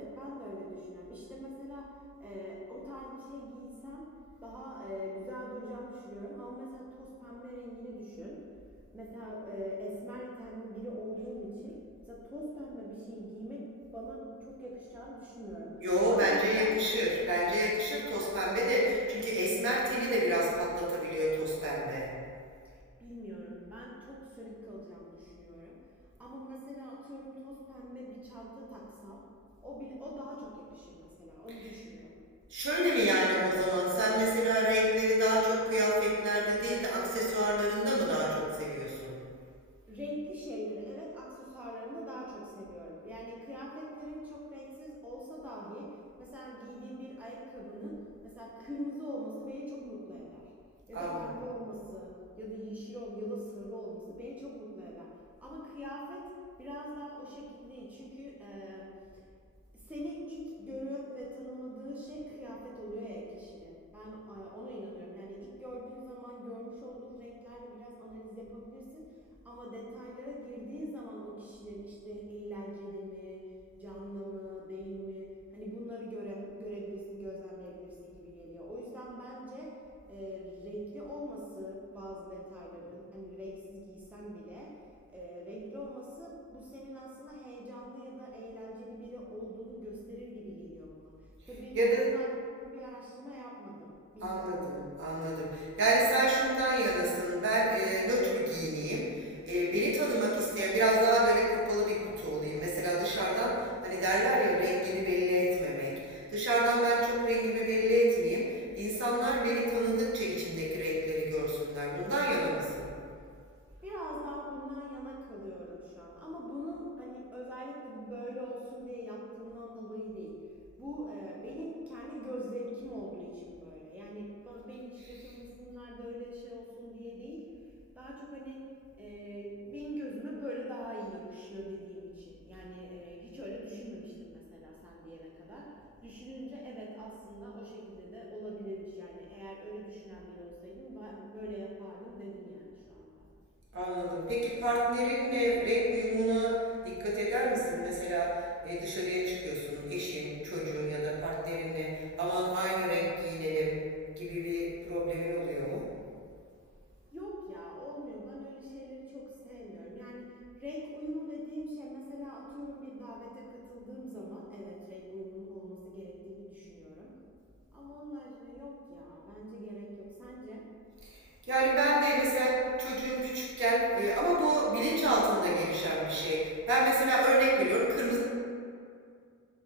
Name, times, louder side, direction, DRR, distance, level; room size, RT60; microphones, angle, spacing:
voice 1, 0.0-1.9 2.2-4.1 4.4-8.4 8.9-11.7 12.1-13.6 13.9-15.7 16.1-16.7 23.0-25.8 26.2-29.2 29.6-32.2 39.9-45.9 46.2-50.4 50.9-52.1 52.4-55.1 55.4-56.2 56.6-58.9 59.9-69.1 69.4-73.4 73.8-75.3 75.5-79.7 80.1-84.7 85.1-91.1 91.5-94.7 99.7-100.1 113.8-120.3 120.8-127.4 128.0-128.6 129.0-135.7 136.0-143.3 157.1-160.3 160.6-167.1 167.7-170.6, equal, 5° right, -5 dB, 0.3 m, -43 dB
voice 2, 15.8-22.1 32.5-39.2 50.9-51.3 91.7-92.1 94.2-112.9 125.0-125.2 143.7-146.6 146.8-153.8 154.2-155.8 171.5-178.2, right 1 dB, 55° right, -6 dB, 0.6 m, -29 dB
2.3 x 2.1 x 3.0 m, 2.2 s
head